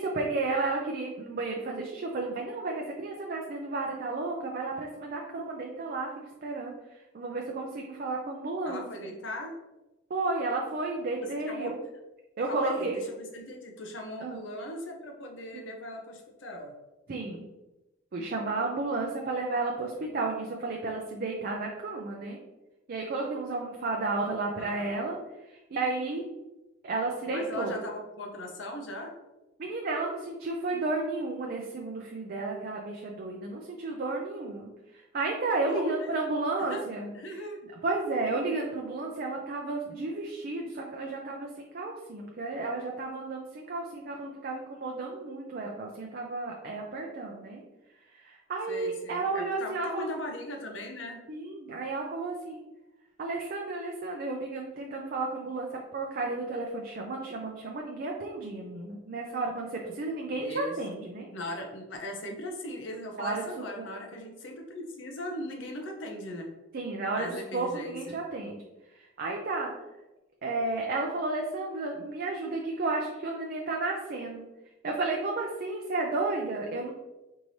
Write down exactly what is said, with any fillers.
Eu peguei ela, ela queria ir no banheiro fazer xixi. Eu falei, vai não, vai que essa criança nasce dentro do vaso e tá louca, vai lá pra cima da cama, deita lá, fica esperando. Eu vou ver se eu consigo falar com a ambulância. Ela foi deitar? Foi, ela foi, deitei. Eu, eu coloquei. Deixa eu ver se eu entendi. Tu chamou a ambulância pra poder levar ela pro hospital? Sim. Fui chamar a ambulância pra levar ela pro hospital. Nisso eu falei pra ela se deitar na cama, né? E aí coloquei uns almofada alta lá pra ela. E aí ela se deitou. Mas ela já tava com contração já? Menina, ela não sentiu foi dor nenhuma nesse segundo filho dela, aquela bicha doida. Não sentiu dor nenhuma. Aí tá, eu ligando pra ambulância. Pois é, eu ligando pra ambulância, ela tava de vestido, só que ela já tava sem calcinha. Porque ela já tava andando sem calcinha, ela falou que tava incomodando muito ela. A calcinha tava é, apertando, né? Aí sei, sei. Ela olhou assim, ela falou da barriga também, né? Sim. Aí ela falou assim, Alessandra, Alessandra, eu ligando, tentando falar com a ambulância, a porcaria do telefone chamando, chamando, chamando, ninguém atendia, menina. Nessa hora, quando você precisa, ninguém te atende, né? Na hora, é sempre assim, eu falo isso agora, na hora que a gente sempre precisa, ninguém nunca atende, né? Sim, na hora do socorro, ninguém te atende. Aí tá, é, ela falou, Alessandra, me ajuda aqui que eu acho que o neném tá nascendo. Eu falei, como assim, você é doida? Eu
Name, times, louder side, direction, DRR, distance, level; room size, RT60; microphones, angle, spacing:
voice 1, 0.0-6.1 6.4-9.1 10.1-11.8 12.4-13.0 14.2-14.4 15.5-15.6 17.1-17.4 18.1-22.4 22.9-25.2 25.5-26.2 26.8-27.8 29.6-37.1 37.8-47.6 48.1-50.1 51.3-52.6 53.2-61.3 63.2-63.5 63.8-63.9 66.7-68.6 68.9-69.7 70.4-74.4 74.8-76.9, right 3 dB, 50° right, 0 dB, 0.4 m, -32 dB
voice 2, 8.6-9.6 11.5-11.7 12.5-16.7 24.6-24.9 27.3-29.1 35.7-36.1 36.7-36.8 37.1-37.6 48.7-51.2 60.4-60.7 61.3-66.5 67.1-68.2, left 1 dB, 70° left, 2 dB, 0.7 m, -39 dB
4.5 x 3.2 x 2.6 m, 1.0 s
head